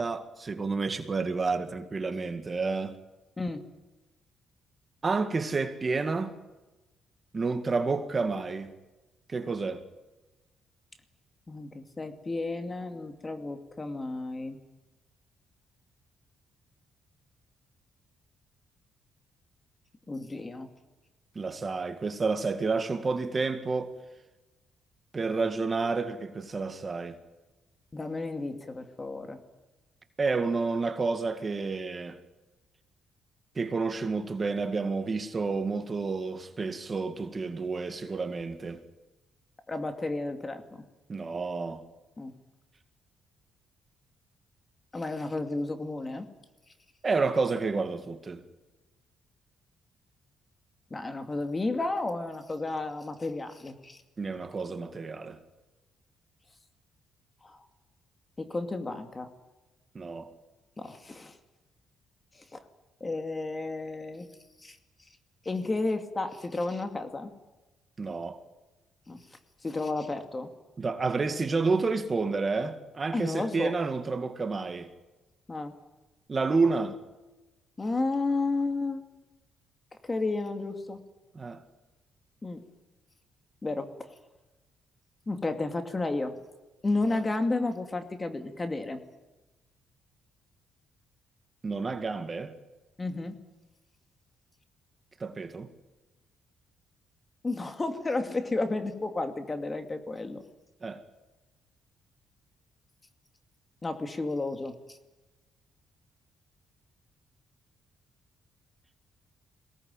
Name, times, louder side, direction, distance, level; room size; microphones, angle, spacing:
voice 1, 0.0-3.0 5.0-6.3 7.3-8.7 9.3-9.8 21.4-23.9 25.1-27.2 30.2-32.2 33.6-38.8 41.1-41.8 47.0-48.4 54.2-55.4 60.0-60.3 68.0-68.4 70.8-74.9 76.3-77.0 81.3-81.6 91.6-92.5 95.2-95.7 100.8-101.0, right 4 dB, 30° right, 2.1 m, -30 dB
voice 2, 3.4-3.7 11.5-14.6 20.1-20.7 27.9-29.4 39.7-40.8 42.2-42.3 44.9-46.3 50.9-54.0 57.4-57.6 58.4-59.3 60.8-61.4 62.3-62.6 63.0-64.3 64.6-64.8 65.4-67.3 69.1-69.2 69.6-70.5 73.1-73.7 75.5-75.7 77.8-79.0 80.0-81.0 82.4-82.6 83.6-84.1 85.3-86.4 86.8-89.0 93.0-93.4 97.4-100.4 103.8-105.0, left 2 dB, 25° left, 2.3 m, -32 dB
22.5 x 18.5 x 9.1 m
cardioid pair, 90°, 0 cm